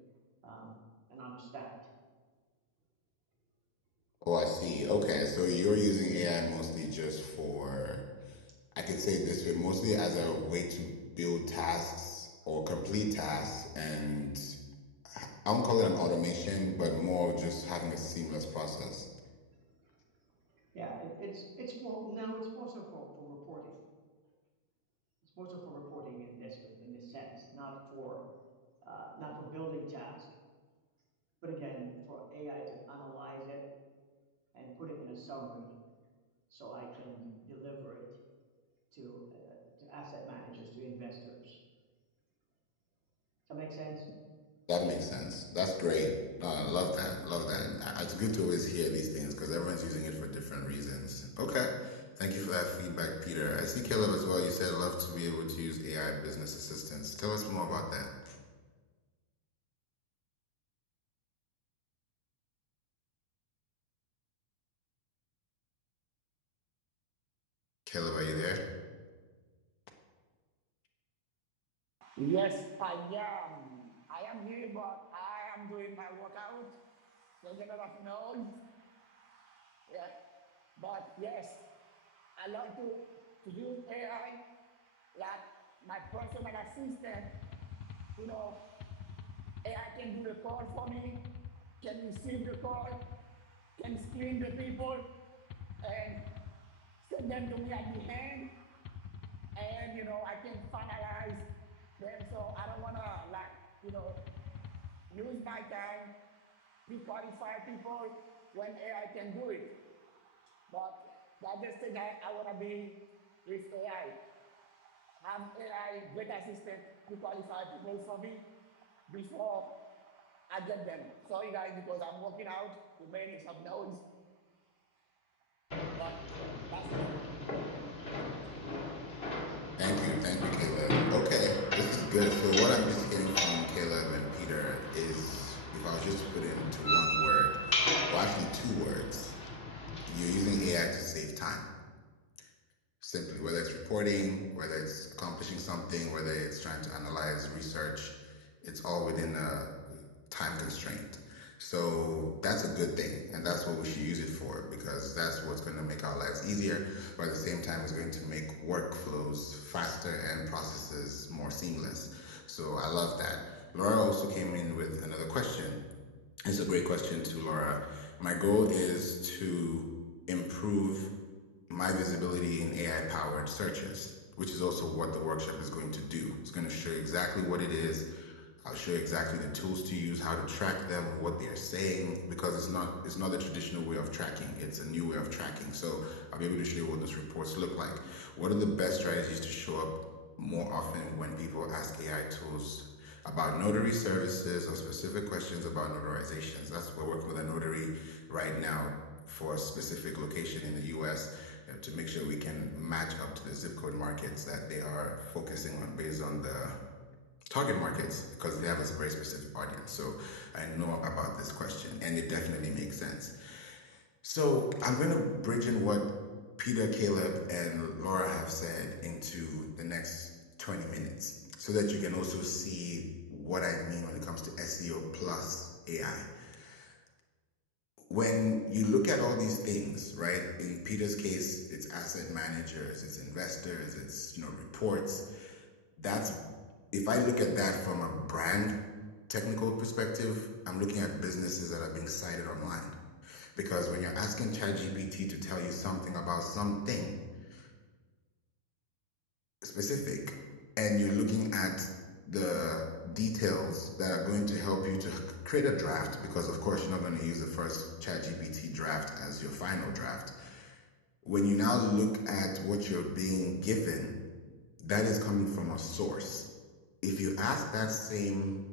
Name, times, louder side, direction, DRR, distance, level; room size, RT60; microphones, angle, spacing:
voice 1, 0.4-0.7 1.1-1.7 19.7-19.9 20.5-23.8 25.4-28.2 28.8-30.3 31.4-33.6 34.5-35.7 36.5-38.0 38.9-41.6 43.5-44.1, right 3 dB, 60° right, -2 dB, 3.7 m, -45 dB
voice 2, 4.3-8.4 8.8-14.6 15.0-19.1 44.7-58.4 67.9-68.6 129.8-139.3 140.1-141.7 143.0-150.0 150.3-165.8 166.4-169.8 170.3-171.1 171.7-189.9 190.4-198.9 199.3-206.8 207.5-216.1 216.6-220.3 220.6-221.3 221.6-227.0 228.1-235.6 236.0-236.4 236.9-238.8 239.3-242.9 243.2-247.1 247.5-247.7 249.6-250.2 250.8-251.9 252.3-260.8 261.3-264.1 264.8-266.5 267.0-268.6, left 3 dB, 70° left, 3 dB, 2.7 m, -34 dB
voice 3, 72.0-124.0 126.0-126.1 126.7-129.8, right 7 dB, 80° right, 6 dB, 1.3 m, -43 dB
sound 1, 86.0-86.5 87.1-88.2 88.8-89.8 90.5-91.5 92.2-93.2 93.8-94.9 95.5-96.5 97.2-98.2 98.9-99.9 100.5-101.6 102.2-103.2 103.9-104.9, left 7 dB, 90° left, 2.3 m, -46 dB
sound 2, 125.7-140.7, equal, 20° left, 2.1 m, -35 dB
10.5 x 9.2 x 7.9 m, 1.4 s
omnidirectional pair, 3.6 m